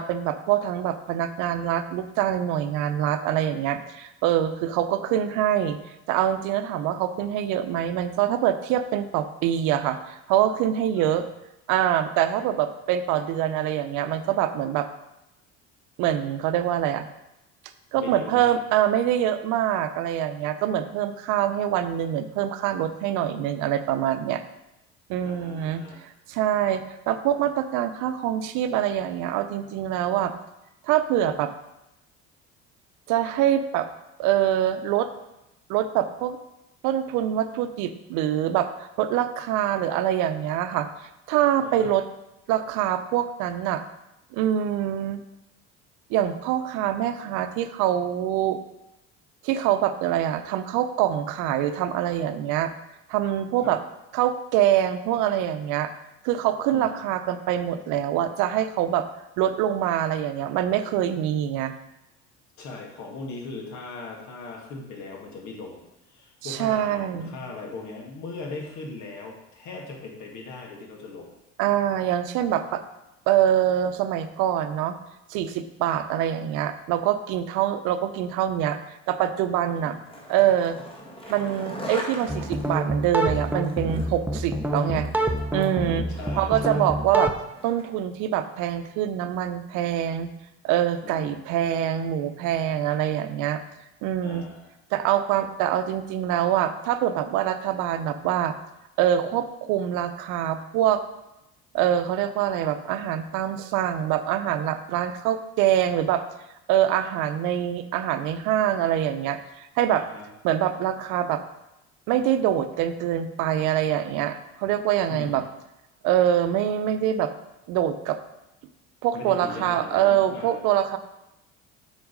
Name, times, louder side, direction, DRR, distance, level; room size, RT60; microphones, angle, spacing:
voice 1, 0.0-11.3 11.7-14.9 16.0-17.1 17.9-24.4 25.1-30.3 30.8-31.5 33.1-33.9 34.2-35.1 35.7-36.4 36.8-40.9 41.3-42.0 42.5-43.8 44.3-45.2 46.1-48.6 49.4-52.7 53.1-53.8 54.1-55.9 56.2-59.1 59.4-61.7 66.4-67.4 71.6-72.8 73.3-75.0 75.3-80.0 80.3-80.8 81.3-85.1 85.5-86.1 86.4-87.3 87.6-90.3 90.6-93.6 94.0-94.5 94.9-98.5 99.0-101.0 101.7-106.2 106.7-110.0 110.4-111.4 112.1-115.4 116.0-117.3 117.7-118.2 119.0-121.0, right 11 dB, 70° right, 10 dB, 0.7 m, -24 dB
voice 2, 17.9-18.5 25.2-26.0 41.6-41.9 53.6-53.7 56.7-56.9 62.6-65.8 66.1-71.3 79.7-80.0 86.1-86.9 91.0-91.4 94.2-94.7 109.9-110.3 115.1-115.4 119.1-120.6, left 3 dB, 65° left, 0 dB, 2.1 m, -39 dB
Skateboard, 79.7-88.0, equal, 15° left, 1.6 m, -41 dB
sound 1, 82.3-87.3, right 1 dB, 5° right, 0.6 m, -27 dB
7.9 x 4.2 x 5.2 m, 0.91 s
supercardioid pair, 85°, 31 cm